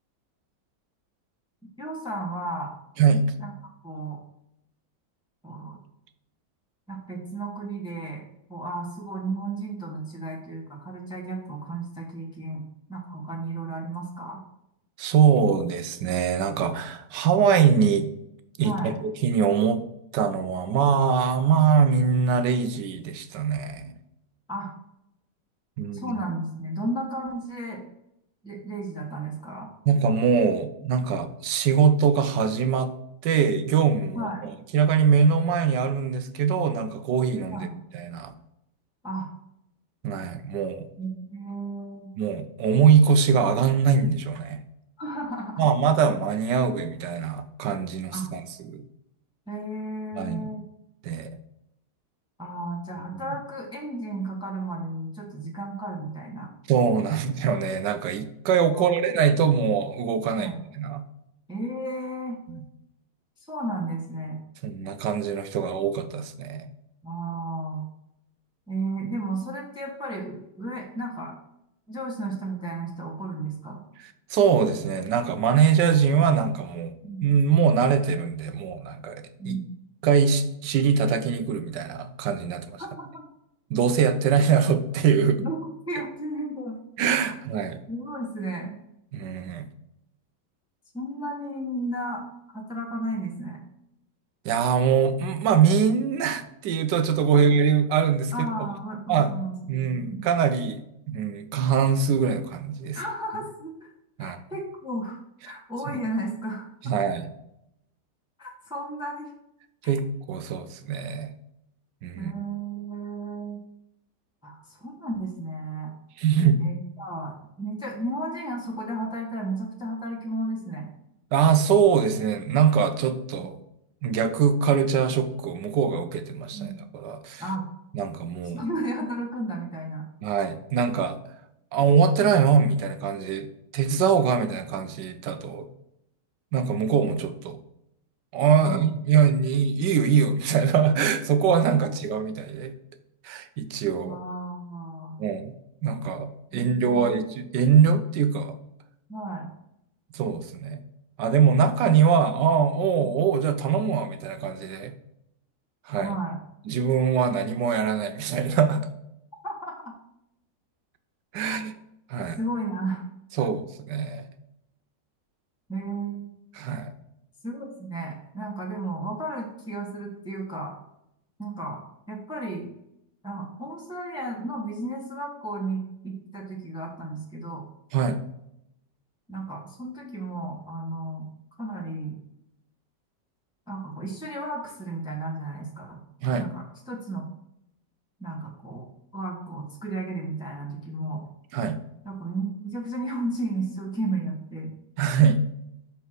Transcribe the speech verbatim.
りょうさんは、はい。なんかこう、こうなんか別の国で、こう、ああ、すごい日本人との違いというか、カルチャーギャップを感じた経験、なんか他にいろいろありますか？そうですね。なんか、ハワイに行ったは時に思ったのは、まあまあ、みんなレイジーでしたね。い。あ、そううん。なんですね。どんな感じでレ、レイジだったんですか？なんかもう、なんか仕事が始まって、業務もはい。明らかに目の前にあるんですけど、なんかコーヒー飲んでるみはい。たいな。あ、はい。もへう、もえ。う重い腰が上がんないんでしょうね。まあ、まだ間に合うべみたいな感じのスタあ、ンス。へはい。え。で、ああ、じゃあ、働くエンジンかかるまでにちょっと時間かかるみたいな。そうなんだよね。なんか一回怒られないともう動かないみはたいな。い。ええ、そうなんですね。そんな感じの人が多かったですね。ああ。えー、でもそれってやっぱり上、なんか上司の人みたいな人は怒るんですか？そうですね。なんかマネージャー陣はなんかもう、ううん。んもう慣れてるんで、もうなんか一うん。回し尻叩きに来るみたいな感じになってましたね。どうせやってないだろうっていう。どうやってるんだ。はい。すごいですね。うん。そんなにみんな働かないんですね。いやーもう、んまあみんなっていうとちょっと語弊があるんですあけど、あ、わ、わまあ、かります。ううん。ん、かなり、うん、過半数ぐらいの感じですね。はい。結構多いじゃないですか。はい。そんなに。結構そうですね。うへん。え。あ、そうなんですね。え、じゃあ、めちゃ、日本人がそこで働いたらめちゃくちゃ働き者ですね。ああ、そうですね。なんかちょっと逆カルチャーショックを向こうが受けてましたね。だうん。から、あ、なんかもそんなに働くんだみたいな。う、はい。なんか、あ、終わってないのみたいな感じで、手伝おうかみたいな感じだと、なんか向こうもちょっと、ああ、いや、いいいいよいいよ、みたいな。そこはなんか違うみたいで、一応。あもう、なんか、あ、遠慮は一応、遠慮っていうか、はそうですね。あ、でも中には、ああ、おうおう、じゃあ頼むわ、みたいな感じで、い、はい。は自分は何もやらないみたいな。い。はい。すごいな。そうですね。えー、はい。すごいですね。なんかでも、わかる気がするっていうか、なんか、やっぱり、あ、オーストラリアのビジネス学校に行った時があったんですけど、はい。なんか、その時も、あの、かなり、なんかこう、一緒にワークするみたいになのあるじゃないですか。はい。なんか、一つの、なんかこう、ワークを作り上げるみたいな時も、はい。なんかめめちゃくちゃ日本人一生懸命やって、はい。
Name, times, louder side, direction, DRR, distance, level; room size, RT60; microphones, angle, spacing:
voice 1, 1.8-2.7 3.4-3.5 3.8-4.2 5.4-5.8 6.9-8.2 8.5-12.6 12.9-14.4 18.6-18.9 24.5-24.7 25.9-27.8 28.4-29.7 34.1-34.4 37.5-37.8 39.0-39.3 41.0-42.1 45.0-45.7 48.1-48.3 49.5-50.6 52.4-56.5 58.7-59.0 60.3-60.6 61.5-62.4 63.5-64.4 67.0-67.9 68.7-71.3 71.9-73.8 77.0-77.2 79.4-79.7 82.8-83.2 85.4-85.6 85.9-86.8 87.9-88.8 90.9-92.2 92.5-93.6 97.3-97.4 98.3-100.3 102.9-103.9 104.2-105.2 105.4-106.7 108.4-109.3 109.8-109.9 112.1-113.6 114.4-115.9 116.6-120.9 123.4-123.5 126.5-126.8 127.4-127.6 128.5-130.0 138.6-138.8 144.0-145.2 146.5-147.3 149.1-149.5 153.0-153.1 156.0-156.4 159.4-159.8 161.4-161.6 162.4-163.0 165.7-166.3 167.4-170.7 171.4-171.8 172.1-172.6 173.2-177.6 179.3-181.3 181.6-182.2 183.7-186.0 186.3-187.2 188.2-188.8 189.1-191.2 192.0-194.7, right 2 dB, 5° right, -1 dB, 1.1 m, -33 dB
voice 2, 3.0-3.3 15.0-18.1 18.6-19.9 20.1-24.0 25.8-26.2 29.9-32.9 33.2-37.7 37.9-38.3 40.0-40.9 42.2-44.6 45.6-48.8 50.1-50.5 51.0-51.3 56.7-61.0 62.5-62.6 64.6-66.7 74.0-77.0 77.2-79.6 80.0-82.8 83.7-85.4 87.0-87.8 89.1-89.7 94.4-98.7 99.1-99.3 99.7-103.0 104.2-104.4 105.9-106.0 106.8-107.3 109.8-111.3 112.0-112.3 116.2-116.6 121.3-123.6 124.0-127.4 127.9-128.6 130.2-131.2 131.7-135.7 136.5-137.6 138.3-142.7 143.2-144.2 145.2-145.5 145.8-148.6 150.1-150.8 151.2-154.9 155.9-156.1 156.7-158.9 161.3-161.7 162.1-162.4 163.4-164.3 166.6-166.9 177.9-178.2 186.2-186.5 191.5-191.8 195.0-195.4, right 7 dB, 85° right, 11 dB, 1.3 m, -23 dB
5.7 x 4.4 x 6.2 m, 0.80 s
omnidirectional pair, 1.8 m